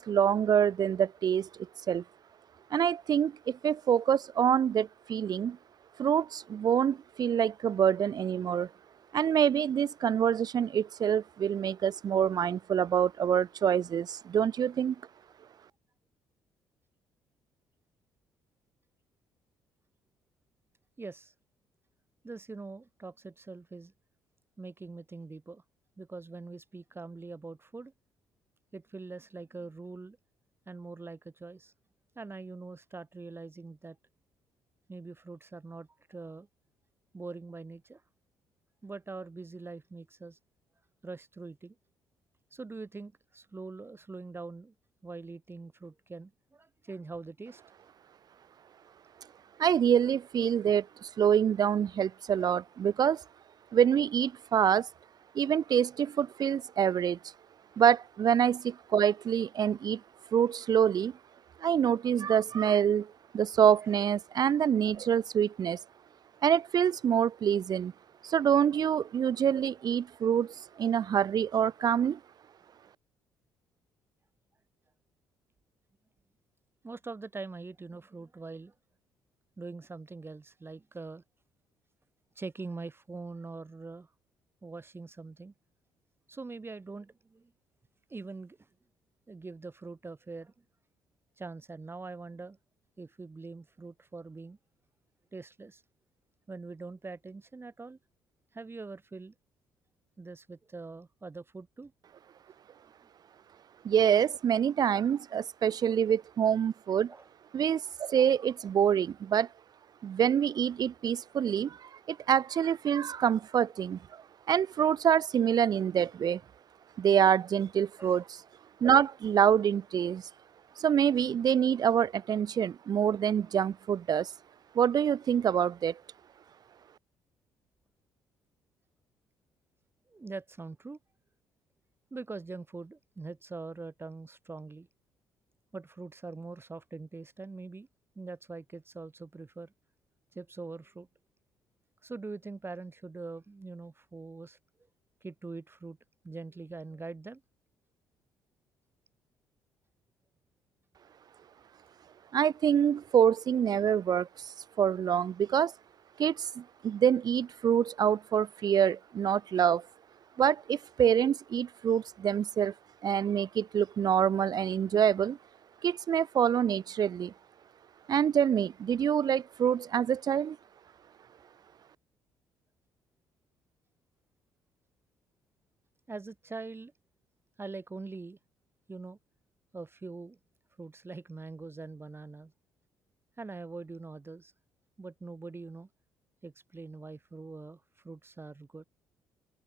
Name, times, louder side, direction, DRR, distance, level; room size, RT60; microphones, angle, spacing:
voice 1, 0.0-1.5 1.9-2.0 2.7-5.6 6.0-8.7 9.1-15.0 49.6-53.2 53.7-54.9 55.3-57.2 57.8-60.0 60.3-61.2 61.6-65.8 66.4-67.9 68.2-72.2 103.8-107.1 107.5-109.5 110.0-114.2 114.5-116.4 117.0-118.4 118.8-120.3 120.8-124.3 124.7-126.0 152.3-155.7 156.2-159.9 160.4-162.7 163.0-165.4 165.8-167.3 168.1-170.6, right 8 dB, 50° right, 0.6 m, -26 dB
voice 2, 21.0-21.3 22.2-23.9 24.6-25.6 26.0-27.9 28.7-30.2 30.7-31.7 32.1-34.0 34.9-36.5 37.1-38.0 38.8-40.4 41.0-41.7 42.5-44.7 45.0-47.6 76.8-78.7 79.6-81.2 82.3-84.1 84.6-85.5 86.3-87.5 88.1-88.6 89.3-90.5 91.4-92.6 93.0-94.6 95.3-95.8 96.5-98.0 98.5-99.3 100.2-101.9 107.1-107.3 118.0-118.2 130.1-131.0 132.1-134.9 135.7-137.9 138.1-139.7 140.3-141.1 142.0-144.6 145.2-146.0 146.2-147.4 176.1-176.9 177.6-178.4 178.9-179.2 179.7-180.4 180.8-182.5 183.4-184.5 185.0-185.9 186.4-188.8, right 3 dB, 25° right, 6.8 m, -43 dB
open air
supercardioid pair, 60°, 9 cm